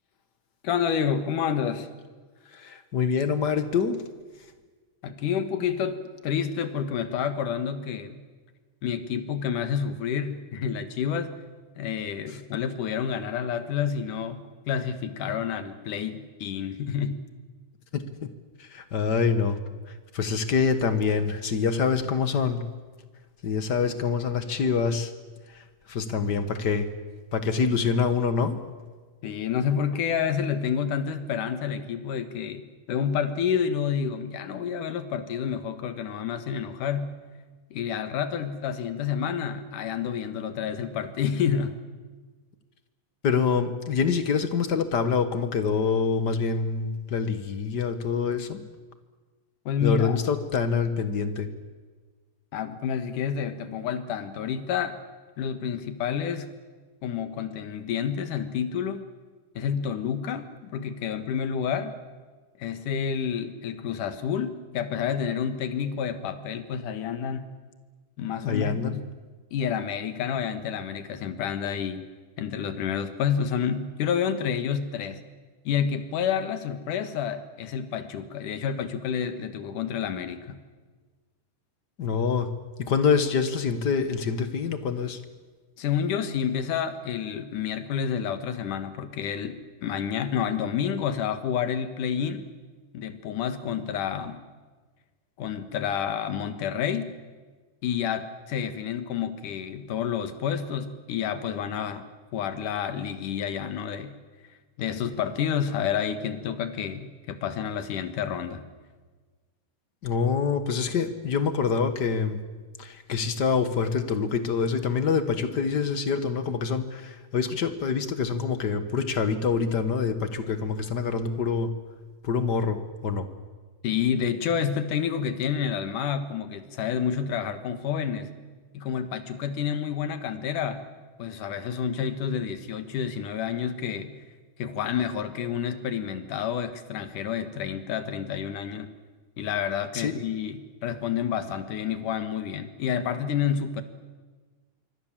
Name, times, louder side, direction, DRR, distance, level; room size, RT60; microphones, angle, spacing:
voice 1, 0.6-1.9 5.0-8.2 8.8-11.3 11.8-17.2 29.2-37.1 37.7-41.8 49.7-50.2 52.5-55.0 55.4-56.5 57.0-59.1 59.6-62.0 62.6-67.5 68.2-69.0 69.5-72.0 72.4-75.2 75.6-80.6 85.8-92.5 92.9-94.4 95.4-97.1 97.8-104.1 104.8-108.6 123.8-128.3 128.7-130.8 131.2-134.1 134.6-139.0 139.4-143.8, left 8 dB, 80° left, 10 dB, 3.1 m, -29 dB
voice 2, 2.5-4.0 18.6-19.6 19.9-22.6 23.4-25.1 25.5-26.9 27.3-28.6 43.2-48.6 49.8-51.5 68.4-69.0 82.0-82.5 82.8-85.2 110.0-112.4 112.8-121.7 122.2-123.3 139.9-140.1, left 5 dB, 45° left, 10 dB, 1.4 m, -26 dB
26.5 x 24.0 x 7.4 m, 1.4 s
omnidirectional pair, 3.7 m